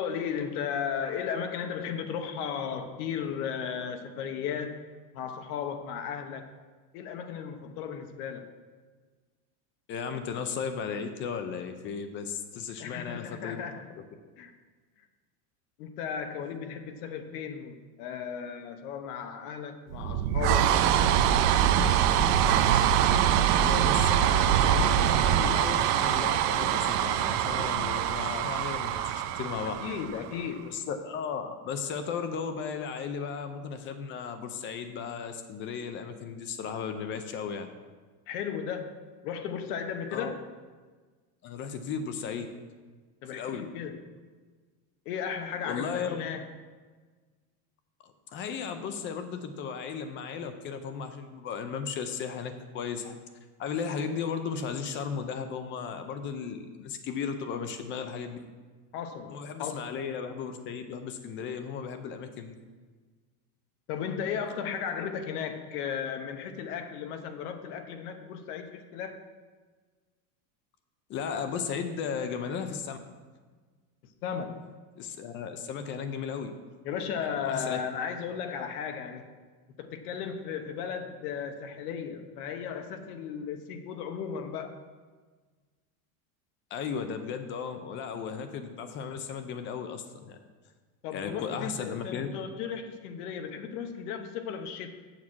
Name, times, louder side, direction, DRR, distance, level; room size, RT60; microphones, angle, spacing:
voice 1, 0.0-4.8 5.1-6.5 6.9-8.5 12.8-14.0 14.4-14.5 15.8-20.7 29.8-30.7 38.3-39.0 39.2-40.4 43.2-44.1 45.0-46.5 58.9-59.8 63.9-69.2 74.2-74.7 76.8-79.3 79.8-84.8 91.0-94.9, left 7 dB, 75° left, 7 dB, 1.1 m, -35 dB
voice 2, 9.9-13.6 23.6-29.7 30.6-37.7 40.1-40.3 41.4-42.5 43.3-43.6 45.6-46.2 48.0-53.2 53.6-58.4 59.3-62.5 65.0-65.1 71.1-73.0 75.0-76.5 77.2-77.8 86.7-90.4 91.1-92.3, left 6 dB, 25° left, 8 dB, 0.5 m, -35 dB
sound 1, 19.9-30.4, right 10 dB, 90° right, 0.7 m, -24 dB
7.4 x 6.1 x 7.2 m, 1.4 s
cardioid pair, 165°, 45 cm